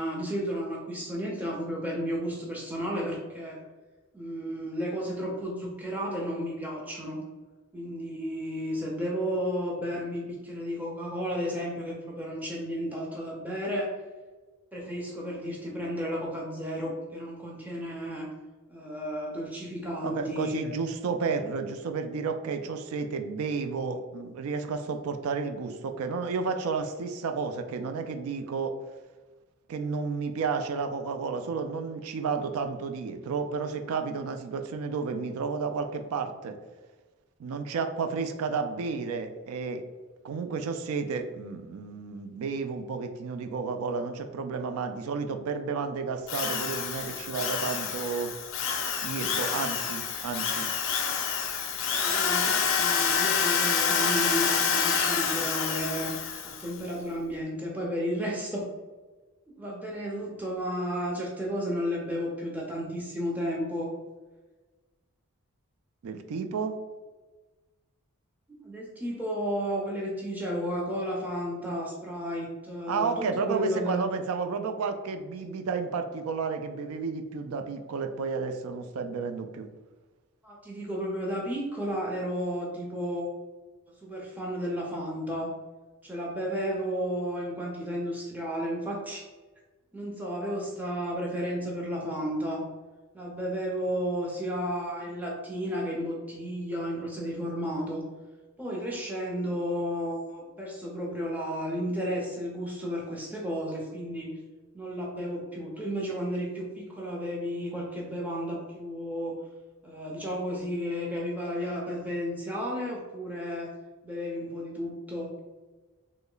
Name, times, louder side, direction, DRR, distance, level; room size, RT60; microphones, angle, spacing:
voice 1, 0.0-3.6 4.1-7.2 7.7-13.9 14.7-18.3 18.7-20.7 52.0-56.1 56.4-58.7 59.6-63.9 68.5-74.0 75.4-75.6 80.4-83.3 84.0-85.5 86.0-89.3 89.9-92.6 93.1-98.0 98.6-104.4 104.7-109.4 109.8-113.7 114.0-115.3, equal, 5° right, -3 dB, 0.5 m, -33 dB
voice 2, 20.0-28.8 29.7-36.6 37.4-39.8 40.2-48.3 49.0-50.7 66.0-66.7 72.9-79.7, right 5 dB, 80° right, 7 dB, 0.3 m, -32 dB
Drill, 46.3-56.7, left 6 dB, 60° left, 0.4 m, -28 dB
3.1 x 2.1 x 3.7 m, 1.3 s
head